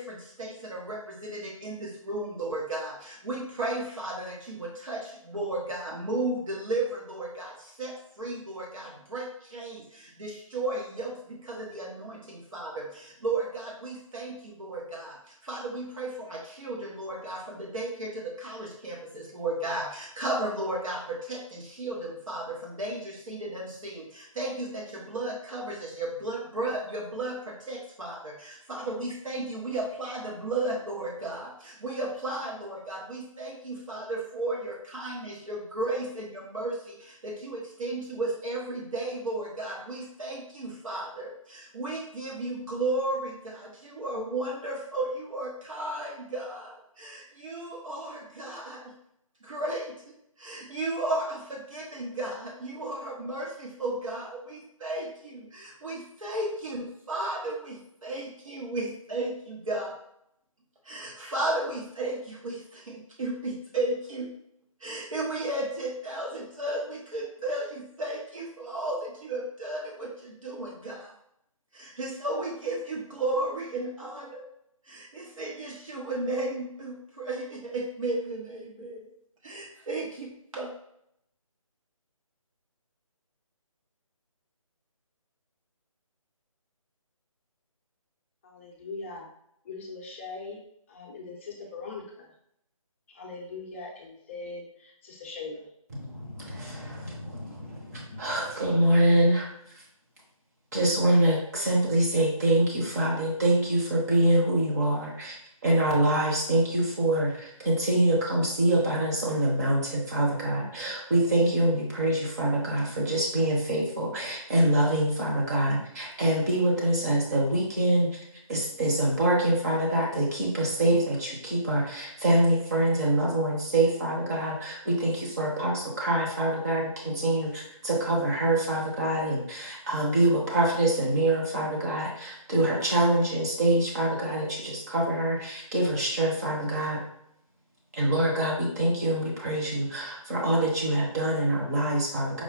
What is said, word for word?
different states that are represented in this room, Lord God. We pray, Father, that you would touch, Lord God, move, deliver, Lord God, set free, Lord God, break chains, destroy yokes because of the anointing, Father. Lord God, we thank you, Lord God. Father, we pray for our children, Lord God, from the daycare to the college campuses, Lord God. Cover, Lord God, protect and shield them, Father, from danger seen and unseen. Thank you that your blood covers us, your blood, blood, your blood protects, Father. Father, we thank you. We apply the blood, Lord God. We apply, Lord God. We thank you, Father, for your kindness, your grace, and your mercy that you extend to us every day, Lord God. We thank you, Father. We give you glory, God. You are wonderful. You are kind, God. You are, God, great. You are a forgiving God. You are a merciful God. We thank you. We thank you, Father. We thank you. We thank you, God. Father, we thank you. We thank you. We thank you. If we had ten thousand tongues, we couldn't tell you thank you for all that you have done and what you're doing, God. And so we give you glory and honor. It's in Yeshua's name we pray. Amen and amen. Thank you, Father. Hallelujah. Minister Lachey, um, and then Sister Veronica. Hallelujah. And then Sister Shayla. Good morning. Just want to simply say thank you, Father. Thank you for being who you are in our lives. Thank you for continue to come see about us on the mountain, Father God. We thank you and we praise you, Father God, for just being faithful and loving, Father God. And be with us as the weekend is, is embarking, Father God, to keep us safe, that you keep our family, friends, and loved ones safe, Father God. We thank you for Apostle Kai, Father God. Continue to cover her, Father God, and um, be with Prophetess Amira, Father God, through her challenging stage, Father God, that you just cover her, give her strength, Father God. And Lord God, we thank you and we praise you for all that you have done in our lives, Father God.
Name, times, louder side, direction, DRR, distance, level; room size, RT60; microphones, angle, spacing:
voice 1, 0.0-48.9 49.4-49.9 50.4-60.0 60.8-64.3 64.8-71.1 71.7-74.5 74.8-79.1 79.4-80.7, right 2 dB, 65° right, -2 dB, 1.1 m, -34 dB
voice 2, 88.4-89.3 89.6-92.3 93.1-95.7, left 3 dB, 20° left, -1 dB, 0.6 m, -40 dB
voice 3, 96.0-99.5 99.7-99.8 100.7-105.4 105.6-118.1 118.5-137.0 137.9-142.4, right 1 dB, 30° right, -2 dB, 0.9 m, -25 dB
4.8 x 2.1 x 4.0 m, 0.74 s
figure-of-eight pair, 155°, 18 cm